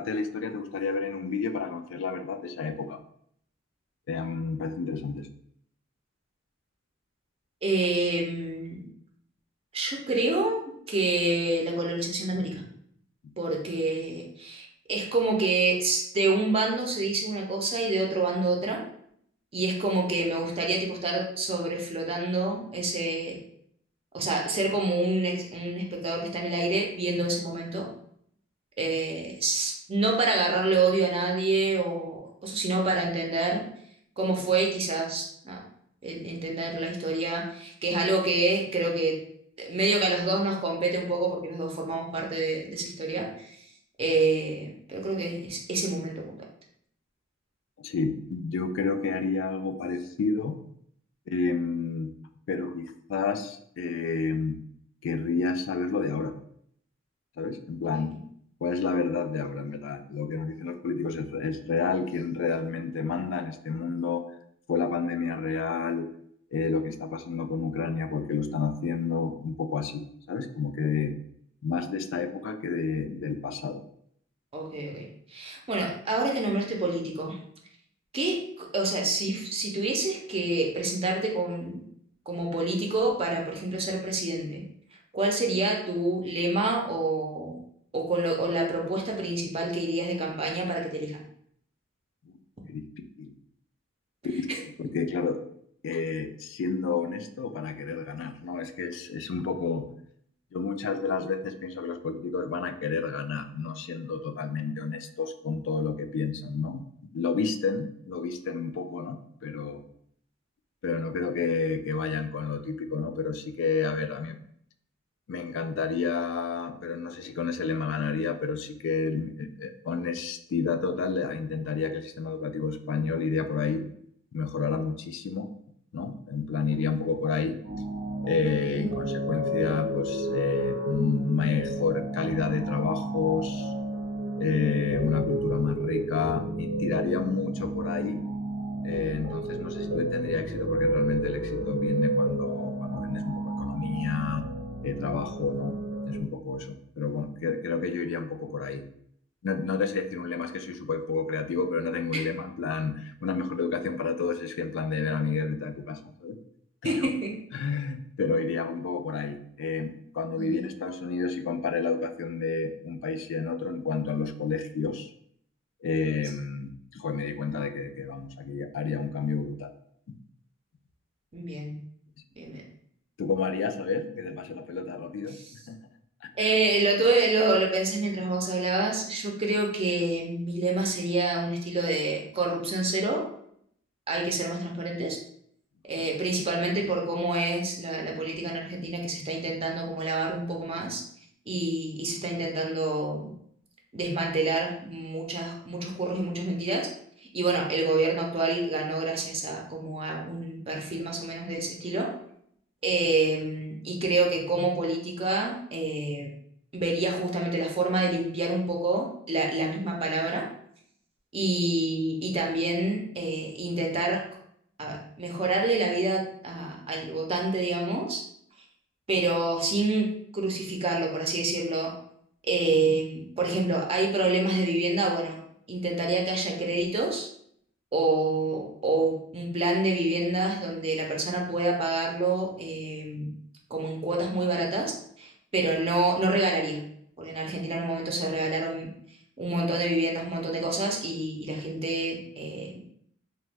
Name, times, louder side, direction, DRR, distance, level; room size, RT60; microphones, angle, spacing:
voice 1, 0.0-3.0 4.1-5.3 47.8-50.6 51.3-52.1 52.5-54.6 55.0-56.4 57.4-58.2 58.6-64.3 64.7-66.1 66.5-70.0 70.3-71.2 71.6-73.8 92.7-93.3 94.2-95.5 95.8-99.9 100.5-106.9 107.1-109.8 110.8-114.4 115.3-123.9 124.3-125.5 125.9-127.6 128.2-133.7 134.4-138.2 138.8-144.4 144.8-145.8 146.1-148.9 149.4-156.4 156.8-157.1 157.5-165.1 165.8-169.7 173.2-175.4 175.7-175.8 176.2-176.3, left 5 dB, 75° left, 9 dB, 0.3 m, -30 dB
voice 2, 7.6-8.9 9.7-10.6 10.9-12.6 13.4-18.8 19.5-23.4 24.1-27.9 28.8-33.6 34.2-35.6 36.0-39.2 39.6-43.5 44.0-46.4 57.9-58.0 74.5-77.4 78.1-81.8 82.3-84.6 85.1-87.6 87.9-91.2 128.7-128.9 156.8-157.3 160.4-160.7 171.3-171.7 172.4-172.6 175.3-175.5 176.4-183.2 184.1-185.2 185.9-191.0 191.5-193.3 193.9-196.9 197.3-202.1 202.8-206.3 206.7-210.5 211.3-214.2 214.8-218.3 219.1-221.9 222.5-225.4 225.7-227.3 227.9-233.3 233.7-236.8 237.2-238.9 239.4-242.7, right 2 dB, 30° right, 1 dB, 0.6 m, -27 dB
sound 1, 127.6-146.2, right 1 dB, 90° right, 0.8 m, -31 dB
2.9 x 2.2 x 3.3 m, 0.66 s
head